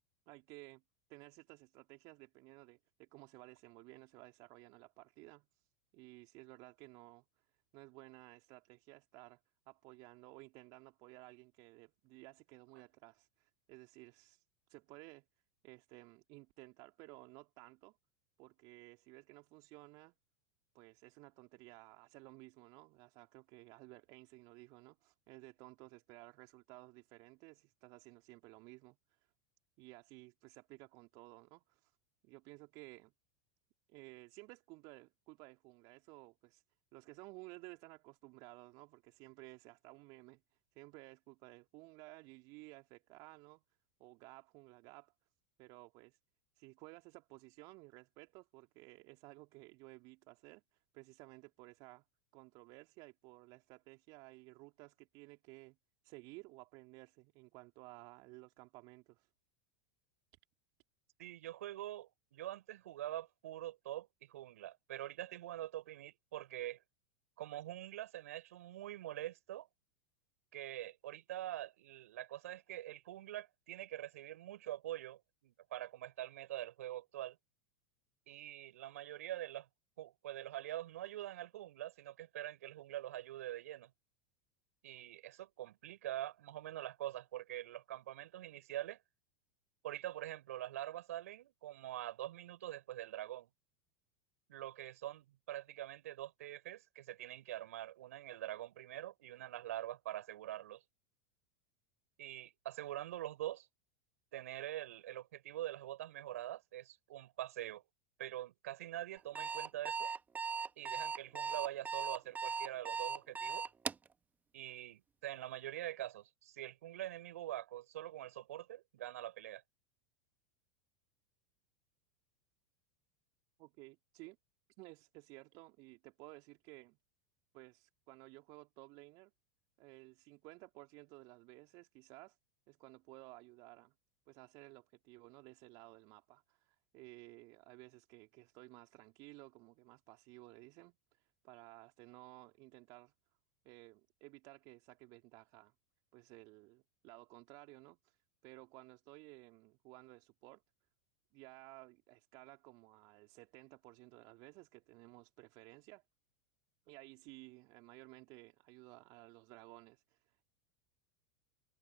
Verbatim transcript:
Hay que tener ciertas estrategias dependiendo de, de cómo se va desenvolviendo, se va desarrollando la partida. Y si es verdad que no, no es buena estrategia estar apoyando o intentando apoyar a alguien que de- de- ya se quedó muy atrás. Es decir, s- se puede este, intentar, pero no tanto, porque si ves que no funciona, pues es una tontería hacer lo mismo, ¿no? O sea, creo que Albert Einstein lo dijo, ¿no? Es de tontos esperar resultados diferentes si estás haciendo siempre lo mismo. Y así pues se aplica con todo, ¿no? Yo pienso que eh, siempre es culpa de, culpa de jungla. Eso, pues, los que son junglas deben estar acostumbrados, ¿no? Porque siempre es hasta un meme. Siempre es culpa de jungla, G G, A F K, ¿no? O Gap, jungla Gap. Pero pues, si juegas esa posición, mis respetos, porque es algo que yo evito hacer, precisamente por esa controversia y por la estrategia y rutas que tiene que seguir o aprenderse en cuanto a los campamentos. Sí, yo juego, yo antes jugaba puro top y jungla, pero ahorita estoy jugando top y mid porque como jungla se me ha hecho muy molesto que ahorita la cosa es que el jungla tiene que recibir mucho apoyo para cómo está el meta del juego actual y la mayoría de los, ju- pues de los aliados no ayudan al jungla, sino que esperan que el jungla los ayude de lleno. Y eso complica más o menos las cosas porque los campamentos iniciales, ahorita por ejemplo, las larvas salen como a dos minutos después del dragón, lo que son prácticamente dos T Fs que se tienen que armar, una en el dragón primero y una en las larvas para asegurarlos. Y asegurando los dos, tener el, el objetivo de las botas mejoradas es un paseo, pero casi nadie toma en cuenta eso y dejan que el jungla vaya solo a hacer cualquiera de los dos objetivos. Y o sea, en la mayoría de casos, si el jungla enemigo va con, solo con el soporte, gana la pelea. Ok, sí, es, es cierto y te puedo decir que pues cuando yo juego top laner, el cincuenta por ciento de las veces quizás es cuando puedo ayudar a pues a hacer el objetivo, ¿no? De ese lado del mapa. Eh, hay veces que, que estoy más tranquilo, como que más pasivo le dicen, para este, no intentar eh, evitar que saque ventaja pues el lado contrario, ¿no? Pero cuando estoy em, jugando de support, ya escala como al setenta por ciento de las veces que tenemos preferencia. Y ahí sí, eh, mayormente ayuda a los dragones.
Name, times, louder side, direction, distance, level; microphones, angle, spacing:
voice 1, 0.3-0.8 1.1-5.6 5.9-7.4 7.7-9.4 9.7-15.2 15.6-18.0 18.4-20.1 20.7-29.3 29.8-32.0 32.2-33.1 33.9-36.6 36.9-40.4 40.7-43.6 44.0-45.1 45.6-46.2 46.6-52.0 52.3-55.8 56.0-59.3 123.6-124.4 124.8-127.0 127.5-129.3 129.8-132.4 132.7-133.9 134.3-143.1 143.6-145.7 146.1-148.2 148.4-150.6 151.3-156.0 156.9-160.4, right 26 dB, 50° right, 2.6 m, -56 dB
voice 2, 61.2-66.8 67.4-69.7 70.5-77.4 78.3-79.7 80.0-83.9 84.8-89.0 89.8-93.5 94.5-100.8 102.2-103.7 104.3-107.8 108.2-110.1 110.8-113.7 114.5-119.6, right 14 dB, 65° right, 4.6 m, -45 dB
Alarm, 109.2-114.1, right 6 dB, 20° right, 1.3 m, -38 dB
figure-of-eight pair, 90°, 9 cm